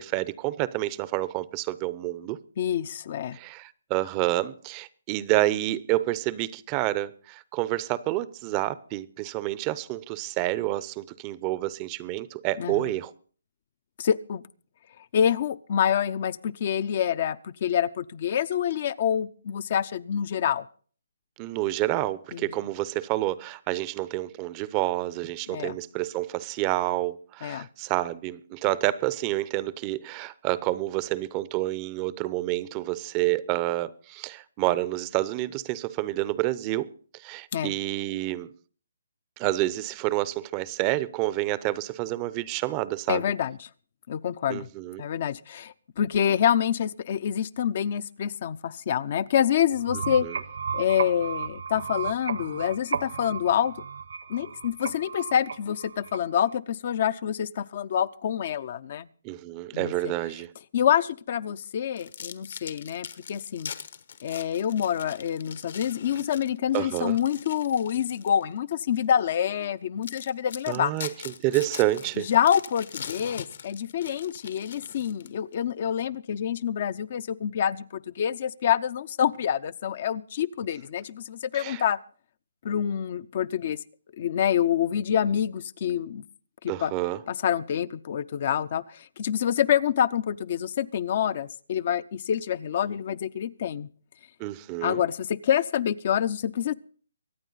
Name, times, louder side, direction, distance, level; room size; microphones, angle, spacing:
voice 1, 0.0-2.4 3.3-13.1 21.4-36.9 37.2-38.5 39.4-43.3 44.5-45.0 50.2-50.3 59.2-60.5 66.7-67.2 70.7-71.1 71.4-72.3 81.5-81.8 86.7-87.2 94.4-95.0, right 17 dB, 25° right, 0.6 m, -28 dB
voice 2, 2.6-3.4 12.6-12.9 14.0-14.4 15.1-20.7 22.3-22.5 25.5-25.8 27.4-27.7 37.5-37.8 43.1-43.7 44.1-44.7 45.0-50.3 50.7-53.7 54.3-59.1 59.7-60.1 60.7-63.7 64.2-70.9 72.2-77.9 78.1-82.0 82.6-83.8 84.2-86.2 86.6-86.9 87.3-93.9 94.8-96.7, left 9 dB, 45° left, 0.6 m, -27 dB
sound 1, 49.7-56.5, right 6 dB, 75° right, 1.2 m, -34 dB
sound 2, 62.0-68.4 68.9-69.1 69.6-69.7 70.0-75.5, left 7 dB, 60° left, 1.2 m, -41 dB
24.0 x 9.0 x 4.0 m
hypercardioid pair, 150°, 0 cm